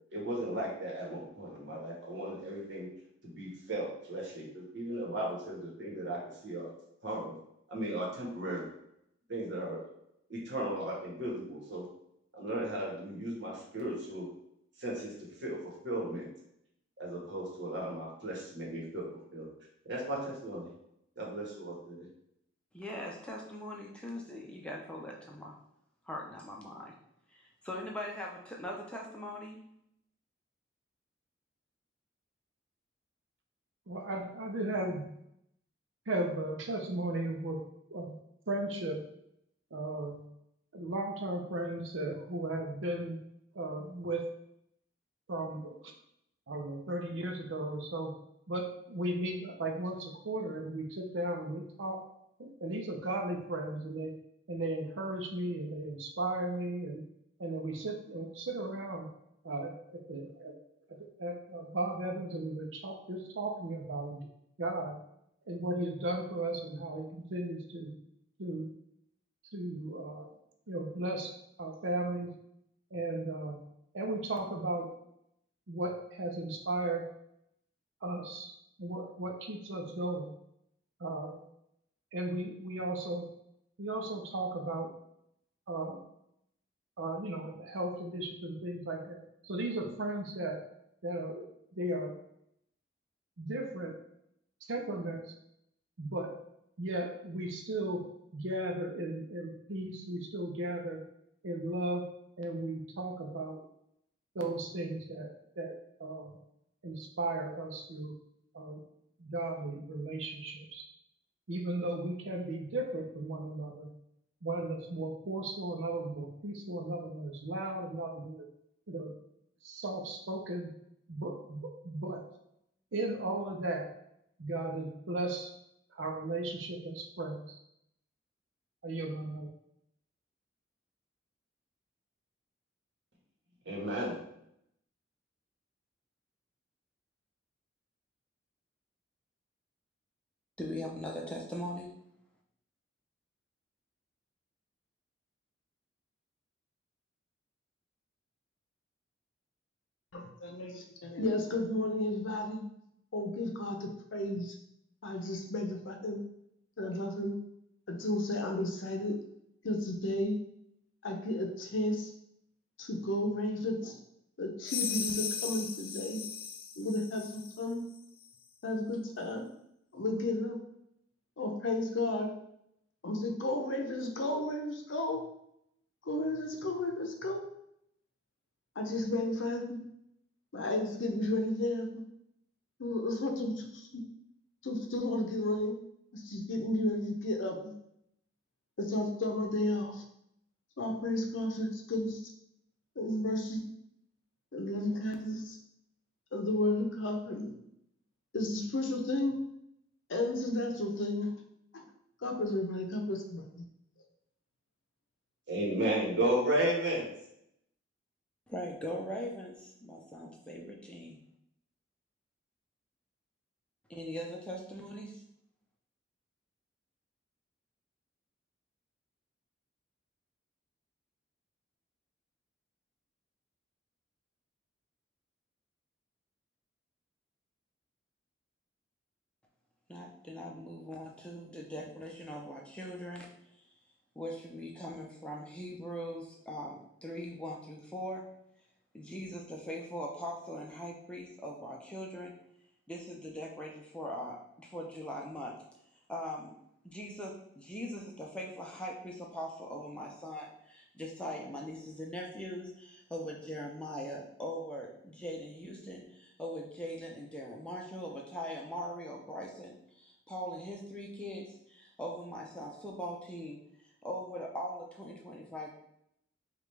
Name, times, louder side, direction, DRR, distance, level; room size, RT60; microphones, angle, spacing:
voice 1, 0.1-2.9 3.2-6.7 7.0-7.3 7.7-8.7 9.3-9.8 10.3-11.8 12.3-14.3 14.8-15.1 15.4-16.3 17.0-19.0 19.3-19.5 19.8-20.7 21.2-22.1 133.6-134.1 205.5-207.1, right 1 dB, 65° right, -3 dB, 1.4 m, -35 dB
voice 2, 22.7-25.5 26.1-26.9 27.3-29.6 140.6-141.9 208.5-211.2 213.9-215.2 229.9-233.3 234.2-238.2 238.9-242.3 242.9-245.6 246.1-246.5 246.8-263.6 264.0-265.7, equal, 5° left, -1 dB, 0.6 m, -41 dB
voice 3, 33.9-35.1 36.1-37.6 37.9-38.2 38.5-39.0 39.7-40.2 40.7-43.2 43.5-44.3 45.3-45.8 46.5-48.1 48.5-52.0 52.4-54.1 54.5-57.0 57.4-59.1 59.4-60.5 60.9-64.3 64.6-65.0 65.5-67.9 68.4-68.7 69.5-70.3 70.7-71.3 71.6-72.3 72.9-73.6 73.9-74.9 75.7-77.1 78.0-78.5 78.8-80.3 81.0-81.4 82.1-83.3 83.8-84.9 85.7-86.0 87.0-90.6 91.0-91.5 91.7-92.1 93.4-93.9 94.6-95.3 96.0-96.4 96.8-101.0 101.4-102.1 102.4-103.6 104.3-106.3 106.8-108.1 108.5-108.8 109.2-110.8 111.5-113.9 114.4-118.5 118.9-119.1 119.6-120.7 121.1-122.2 122.9-123.9 124.4-125.5 125.9-127.6 128.8-129.5, right 2 dB, 85° right, 3 dB, 0.7 m, -36 dB
voice 4, 150.1-152.6 153.1-154.5 155.0-156.2 156.8-157.3 157.9-159.2 159.6-160.4 161.0-162.1 162.8-163.9 164.4-166.2 166.8-167.8 168.6-169.4 169.9-170.6 171.4-172.3 173.0-175.2 176.0-177.4 178.8-179.8 180.5-182.0 182.8-184.0 184.6-185.7 186.1-187.7 188.8-190.0 190.8-192.2 193.0-193.6 194.5-195.6 196.3-197.5 198.3-199.3 200.1-201.3 201.7-201.8 202.2-203.6, left 1 dB, 85° left, 4 dB, 0.7 m, -33 dB
sound 1, 164.6-167.6, left 7 dB, 50° left, 0.4 m, -37 dB
5.1 x 2.5 x 3.2 m, 0.74 s
head